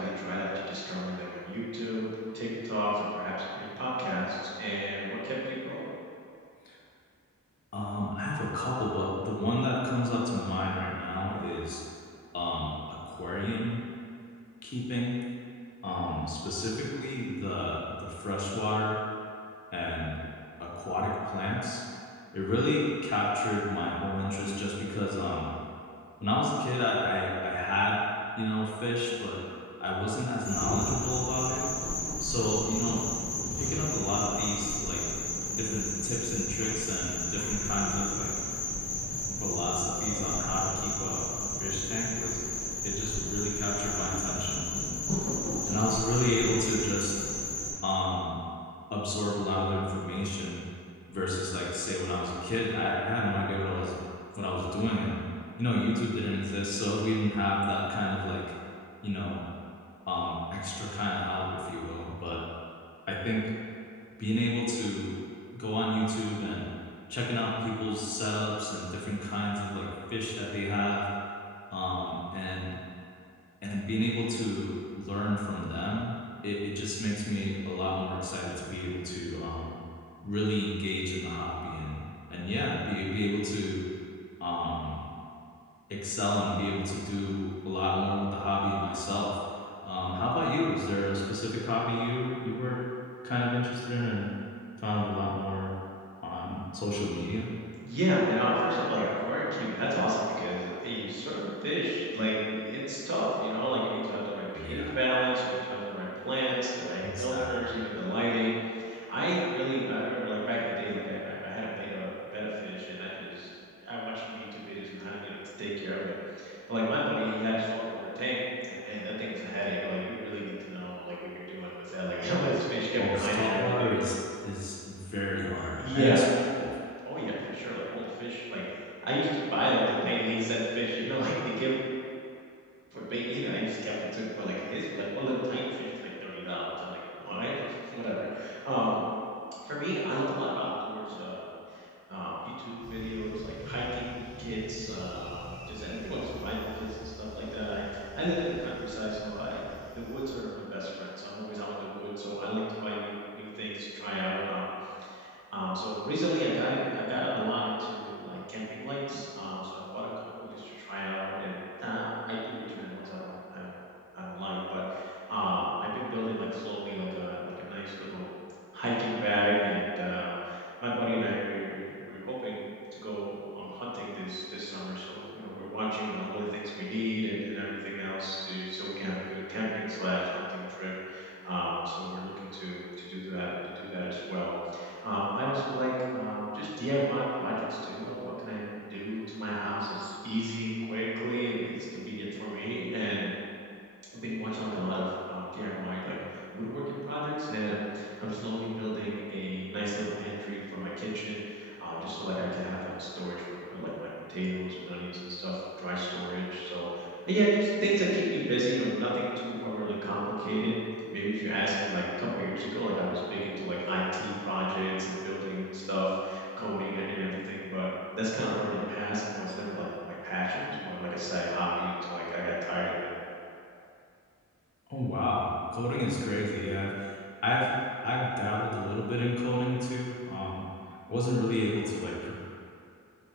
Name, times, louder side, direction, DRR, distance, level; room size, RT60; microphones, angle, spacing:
voice 1, 0.0-2.1 2.3-5.8 97.8-123.9 125.6-126.3 127.0-131.7 132.9-139.0 139.6-149.6 149.9-154.7 155.0-163.8 164.1-168.3 168.7-193.3 194.1-210.8 211.1-217.9 218.1-223.1, equal, 50° right, -6 dB, 0.7 m, -32 dB
voice 2, 7.7-11.8 12.3-12.7 13.1-13.8 14.6-15.2 15.8-19.0 19.7-20.2 20.6-21.9 22.3-25.5 26.2-28.0 28.4-29.4 29.8-31.7 32.2-33.0 33.6-35.0 35.6-38.3 39.4-42.5 42.8-44.7 45.7-47.1 47.8-48.4 48.9-50.6 51.1-54.0 54.3-55.2 55.6-58.4 59.0-59.4 60.1-62.4 63.1-63.4 64.2-65.2 65.5-66.7 67.1-71.1 71.7-72.8 73.6-76.2 76.4-79.8 80.2-82.0 82.3-83.9 84.4-85.0 85.9-89.3 89.6-92.9 93.2-94.3 94.8-95.7 96.2-97.5 104.5-104.9 107.0-107.5 123.0-124.1 124.4-126.1 126.6-126.8 224.9-227.8 228.0-232.4, left 1 dB, 40° left, -4 dB, 0.4 m, -31 dB
sound 1, 30.4-47.7, left 2 dB, 80° left, 0.6 m, -33 dB
sound 2, 142.8-150.3, left 1 dB, 20° right, 0.4 m, -47 dB
3.7 x 2.3 x 2.9 m, 2.5 s
head